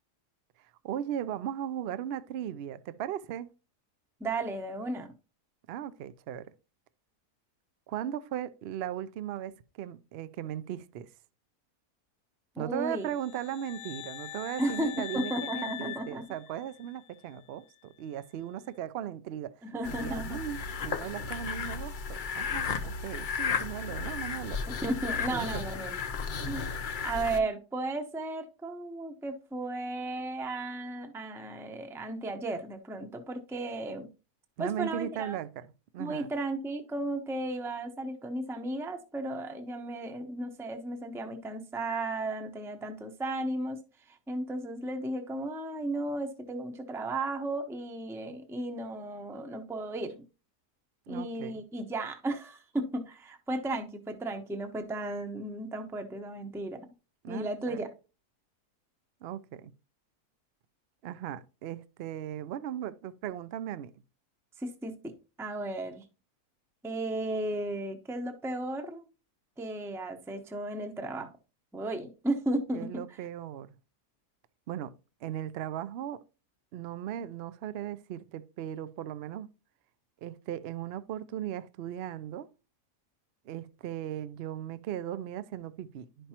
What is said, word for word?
Oye, vamos a jugar una trivia, ¿te parece? Dale, de una. Ah, ok, chévere. ¿Cuándo fue la última vez que, eh, que mentiste? No te voy a Uy, preguntar la mentira, no te voy a decir, mira, dime que mentiste. O sea, puedes decirme una fecha en agosto y así uno se queda con la intriga. Y ajá, tú me hablaste a mí en agosto. Ajá, ok, sí, dímelo, no, no me hablaste. no, no, no, no. A ver, puede ser como que fue a- a- eh, anteayer de pronto, porque Una pues fue una mentirita mentira blanca. muy Ajá. tranqui, como que iba a salir con mis amigas, pero ya me, no sé, me sentía muy cansada, no tenía tantos ánimos. Entonces les dije como, ay, no, es que tengo mucho trabajo y, y no, no puedo ir. Ok, y, y ya. Fue tranqui, fue tranqui, no fue tan, tan fuerte esa mentira. ¿Y ah, la chévere. tuya? Ok, ajá. Este, bueno, pe- pe- pregúntame a mí. Sí, sí, sí. A ver, eh, ¿qué es lo peor que has hecho en el trabajo? Uy. ¿Qué es lo peor? Bueno, en el trabajo no me, no sabré decirte, pero por lo menos este, en una oportunidad estudiando, este, yo me quedé dormida haciendo pipí.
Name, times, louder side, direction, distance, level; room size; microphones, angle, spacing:
voice 1, 0.6-3.5 5.7-6.5 7.9-11.1 12.6-24.6 25.3-25.6 26.4-26.5 34.6-35.5 35.9-36.3 51.1-51.5 57.2-57.8 59.2-59.7 61.0-63.9 72.7-73.7 74.7-74.9 75.2-76.2 76.7-79.5 80.2-82.5 83.5-86.3, right 10 dB, 85° right, 0.5 m, -37 dB
voice 2, 4.2-5.1 12.6-13.1 14.6-16.2 19.6-20.4 24.6-26.0 26.5-26.6 27.0-34.1 34.6-35.4 36.0-43.8 44.1-50.2 51.1-56.9 57.3-57.9 64.6-65.1 65.4-66.0 66.8-69.1 69.6-71.3 71.7-73.0, right 2 dB, 5° right, 0.5 m, -34 dB
sound 1, 13.0-17.0, left 14 dB, 80° left, 1.1 m, -42 dB
sound 2, 19.8-27.4, left 5 dB, 60° left, 0.5 m, -34 dB
11.0 x 5.3 x 2.8 m
omnidirectional pair, 1.7 m